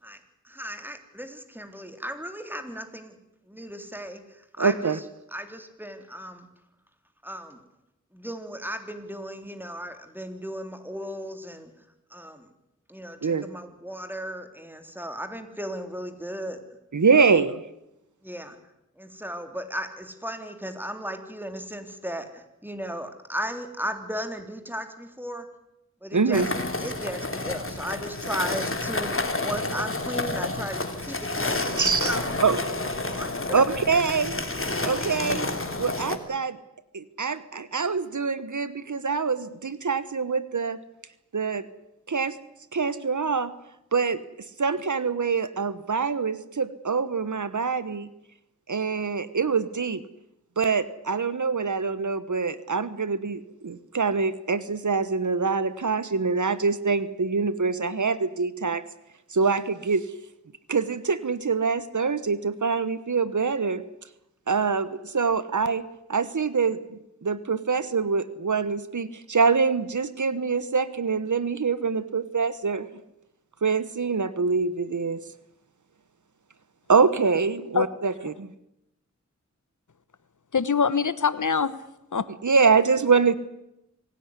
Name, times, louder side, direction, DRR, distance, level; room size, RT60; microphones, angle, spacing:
voice 1, 0.0-3.2 3.5-6.5 7.2-7.6 8.1-12.5 12.9-16.6 17.2-17.3 18.2-18.6 19.0-25.5 26.0-33.6, equal, 5° right, 7 dB, 3.6 m, -36 dB
voice 2, 4.6-5.0 13.2-13.5 16.9-17.6 26.1-26.5 31.8-32.1 32.4-32.6 33.5-34.4 34.8-35.5 35.8-36.6 36.9-40.8 41.3-41.6 42.1-42.4 42.7-43.5 43.9-44.2 44.6-48.1 48.7-50.0 50.6-58.8 59.3-60.0 60.7-63.8 64.5-72.9 73.6-75.2 76.9-78.5 82.4-83.3, right 5 dB, 85° right, 15 dB, 1.2 m, -25 dB
sound 1, 26.3-36.2, left 2 dB, 45° left, 2.9 m, -30 dB
voice 3, 80.5-81.7 82.1-82.2, left 6 dB, 85° left, 15 dB, 1.2 m, -23 dB
25.5 x 17.0 x 9.9 m, 0.87 s
wide cardioid pair, 40°, 30 cm